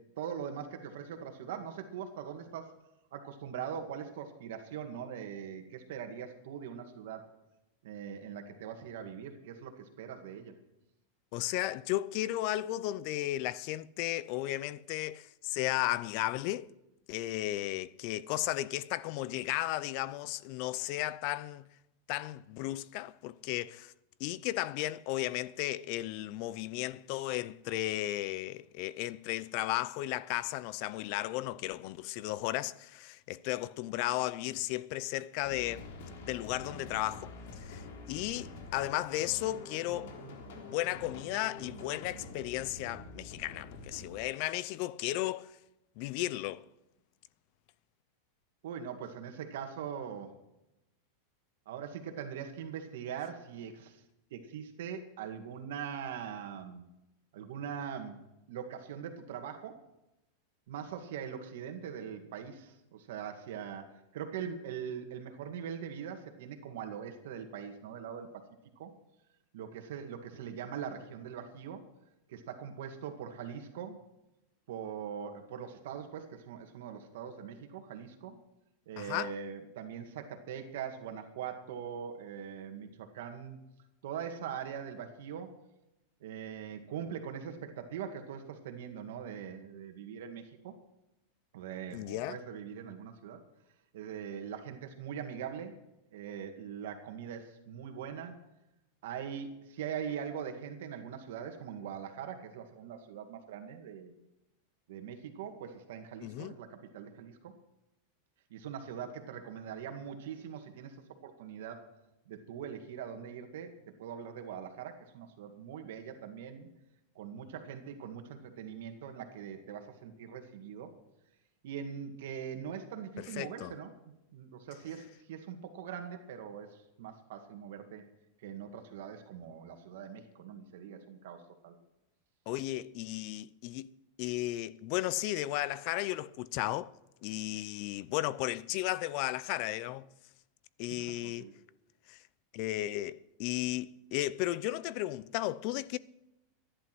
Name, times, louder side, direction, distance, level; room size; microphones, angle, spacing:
voice 1, 0.0-2.7 3.1-7.3 7.8-10.5 48.6-50.4 51.7-54.0 54.3-56.8 57.3-58.2 58.5-59.8 60.7-68.5 68.8-68.9 69.5-71.8 72.3-74.0 74.7-78.4 78.9-83.6 84.0-85.5 86.2-90.7 91.5-93.4 93.9-95.8 96.1-98.4 99.0-104.2 104.9-107.5 108.5-111.0 111.2-111.8 112.3-113.7 114.0-116.7 117.2-120.9 121.6-123.9 124.3-128.0 128.4-131.8 141.0-141.5, right 8 dB, 70° right, 2.1 m, -42 dB
voice 2, 11.3-16.7 17.1-21.7 22.1-23.9 24.2-35.9 36.2-37.3 37.6-37.8 38.1-40.2 40.6-45.5 46.0-46.7 79.0-79.3 91.9-92.4 106.2-106.5 123.2-123.7 132.5-133.9 134.2-136.9 137.2-140.1 140.8-141.4 142.1-142.2 142.5-146.0, left 16 dB, 45° left, 0.5 m, -34 dB
sound 1, 35.4-44.2, left 2 dB, 65° left, 3.7 m, -47 dB
14.0 x 11.0 x 6.2 m
supercardioid pair, 165°, 0 cm